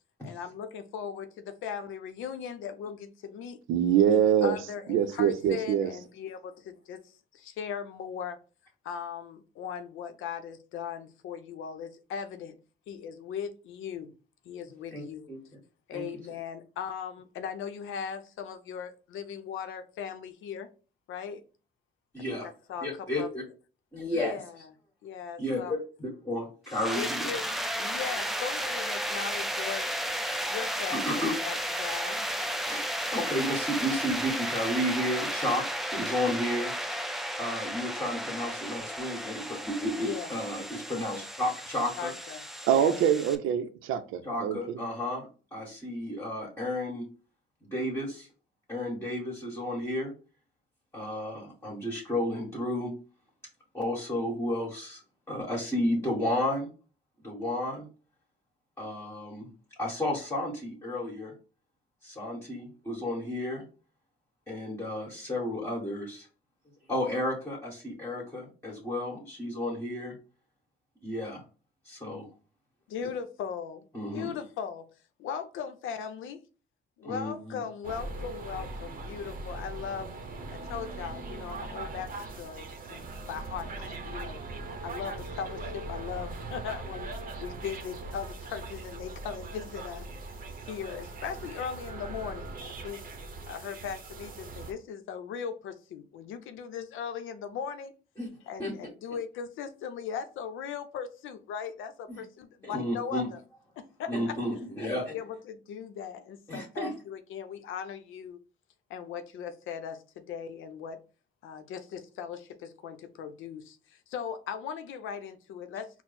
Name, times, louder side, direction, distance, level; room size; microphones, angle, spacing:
voice 1, 0.2-3.6 4.1-8.4 8.8-12.6 12.9-14.1 14.4-15.3 15.9-20.7 21.1-21.4 22.3-23.3 24.0-24.6 25.0-25.7 27.0-27.5 27.8-30.0 30.5-32.3 40.0-40.3 42.0-42.4 42.7-43.0 72.9-73.9 74.1-74.9 75.2-76.4 77.0-80.1 80.5-84.4 84.8-87.1 87.4-90.1 90.6-93.0 93.5-98.0 98.5-103.4 103.8-104.4 104.9-108.4 108.9-111.0 111.4-116.0, left 7 dB, 80° left, 0.6 m, -38 dB
voice 2, 3.7-4.6 4.9-5.9 42.6-44.8, right 9 dB, 90° right, 0.5 m, -24 dB
voice 3, 14.9-15.4 15.9-16.0 22.1-22.5 22.8-23.4 23.9-24.4 25.4-27.3 30.9-31.3 32.7-32.8 33.1-35.6 35.9-36.7 37.4-42.1 44.2-47.0 47.7-48.3 48.7-50.1 50.9-52.9 53.7-55.0 55.3-56.7 57.2-57.9 58.8-59.5 59.8-61.3 62.0-63.6 64.5-66.3 66.9-70.1 71.0-71.4 71.8-72.3 73.9-74.3 77.0-77.6 98.2-98.3 98.6-98.7 102.1-102.2 102.6-103.3 104.1-105.1 106.5-106.9, left 1 dB, 15° left, 1.5 m, -32 dB
sound 1, 26.7-43.4, equal, ahead, 0.5 m, -33 dB
sound 2, 77.8-94.7, right 2 dB, 45° right, 0.7 m, -40 dB
4.3 x 2.0 x 4.1 m
cardioid pair, 90°, 20 cm